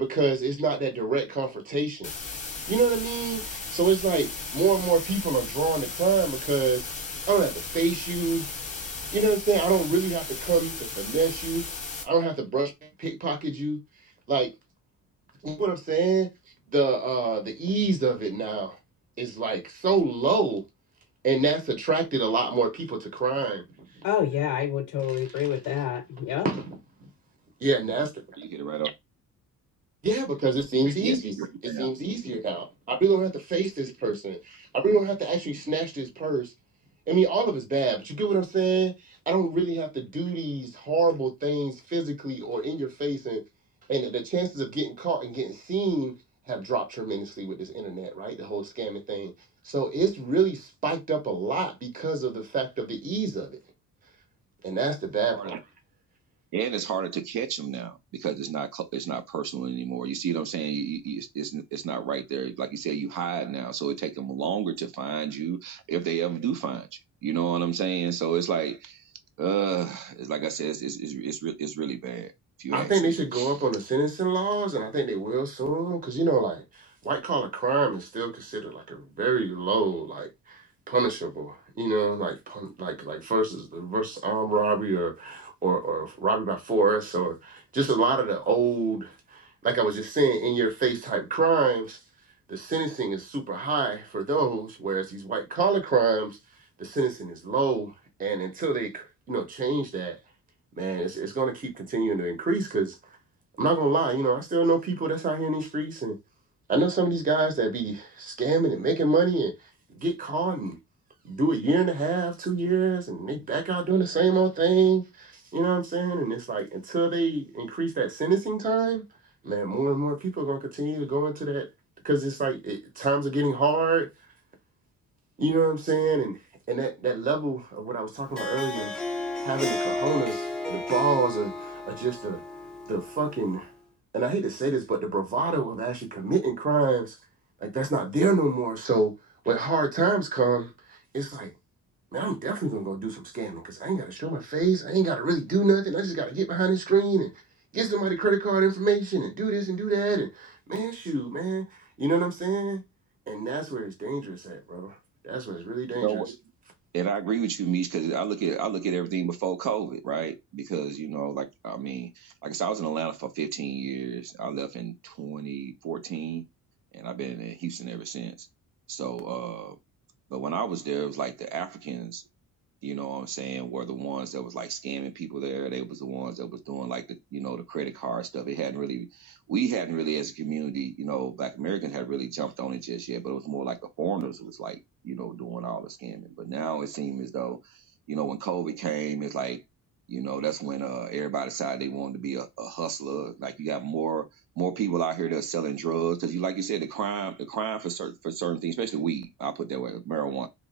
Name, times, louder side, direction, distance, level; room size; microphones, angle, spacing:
voice 1, 0.0-2.1 2.7-6.9 7.3-8.5 9.1-11.6 12.0-13.8 14.3-14.5 15.4-16.3 16.7-18.8 19.2-20.6 21.2-23.6 26.4-26.8 27.6-28.1 30.0-31.3 31.8-36.5 37.1-38.9 39.3-43.4 43.9-46.1 46.5-49.3 49.6-53.6 54.6-55.6 72.7-80.6 80.9-92.0 92.5-96.4 96.8-97.9 98.2-100.2 100.8-102.9 103.6-106.2 106.7-109.5 110.0-110.8 111.2-119.0 119.4-121.6 122.0-124.1 125.4-126.4 126.7-129.0 129.4-132.4 132.9-133.7 134.1-137.1 137.6-139.1 139.4-141.5 142.1-147.3 147.7-151.6 152.0-152.8 153.3-155.0 155.2-156.2, right 4 dB, 25° right, 0.8 m, -26 dB
sound 1, 2.0-12.0, left 4 dB, 20° left, 0.8 m, -36 dB
voice 2, 24.0-26.5, left 10 dB, 65° left, 0.5 m, -27 dB
voice 3, 28.4-28.9 31.0-31.9 55.3-55.6 56.5-66.9 67.2-69.0 69.4-72.3 72.6-73.6 156.0-156.4 156.9-166.4 166.9-168.3 168.9-169.8 170.3-172.2 172.8-184.8 185.0-187.6 188.1-189.6 190.1-194.2 194.6-200.5, right 8 dB, 70° right, 0.7 m, -31 dB
Harp, 128.2-133.6, left 2 dB, 5° left, 0.3 m, -33 dB
3.0 x 2.4 x 3.9 m
cardioid pair, 180°, 34 cm